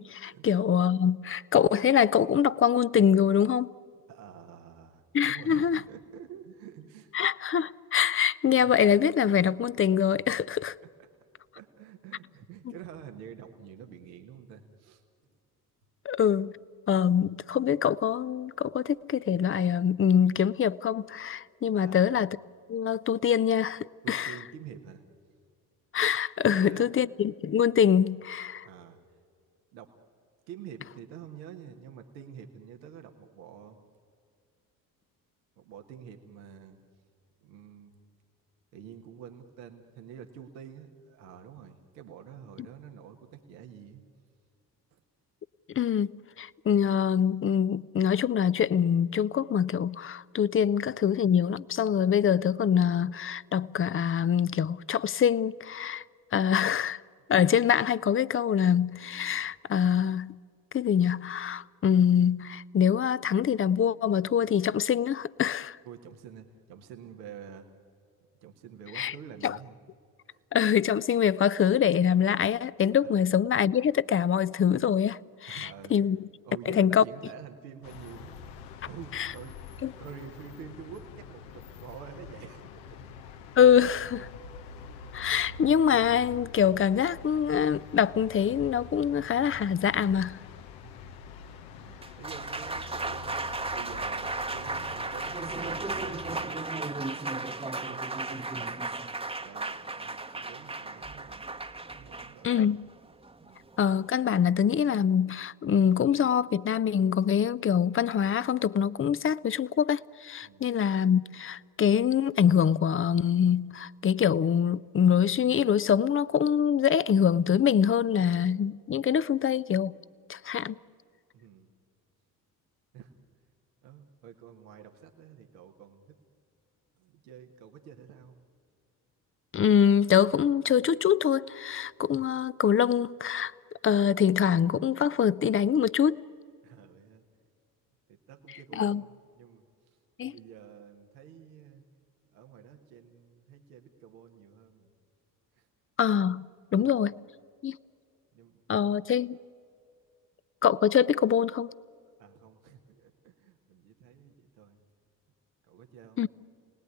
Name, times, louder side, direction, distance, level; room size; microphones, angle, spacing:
voice 1, 0.0-3.7 5.1-5.8 7.1-10.7 16.1-16.5 16.9-22.4 22.7-24.3 25.9-28.7 45.7-46.1 46.4-56.0 56.3-57.0 57.3-60.3 60.7-65.8 69.0-69.1 69.4-69.6 70.5-76.3 76.7-77.0 79.1-79.3 79.8-79.9 83.6-84.3 85.1-90.4 102.4-102.8 103.8-120.0 120.3-120.8 129.5-133.5 133.8-136.2 138.7-139.0 140.2-140.3 146.0-147.1 147.6-147.8 148.7-149.4 150.6-151.7 156.2-156.3, left 8 dB, 25° left, 0.6 m, -24 dB
voice 2, 4.1-7.1 8.6-8.7 10.8-11.1 11.5-15.0 21.7-22.1 24.0-25.0 26.4-26.9 28.5-29.0 29.7-30.0 30.5-33.8 35.6-36.8 37.4-38.0 38.7-44.0 44.9-45.0 65.8-67.7 68.4-69.8 70.3-70.4 73.0-73.2 75.5-76.1 76.4-78.5 78.8-83.0 90.8-91.2 91.5-93.3 93.7-98.9 99.4-101.7 101.9-102.8 103.4-103.7 110.4-110.8 121.3-121.7 122.9-123.1 123.8-126.2 127.0-128.4 136.6-137.2 138.1-139.1 139.3-141.8 142.3-144.9 145.6-145.7 146.8-147.0 148.3-149.0 152.2-154.8 155.7-156.2, right 8 dB, 85° right, 1.6 m, -48 dB
sound 1, 77.8-96.5, left 6 dB, 80° left, 1.1 m, -46 dB
Applause, 91.8-104.1, right 3 dB, 10° right, 1.0 m, -35 dB
28.5 x 19.0 x 9.7 m
hypercardioid pair, 55°, 49 cm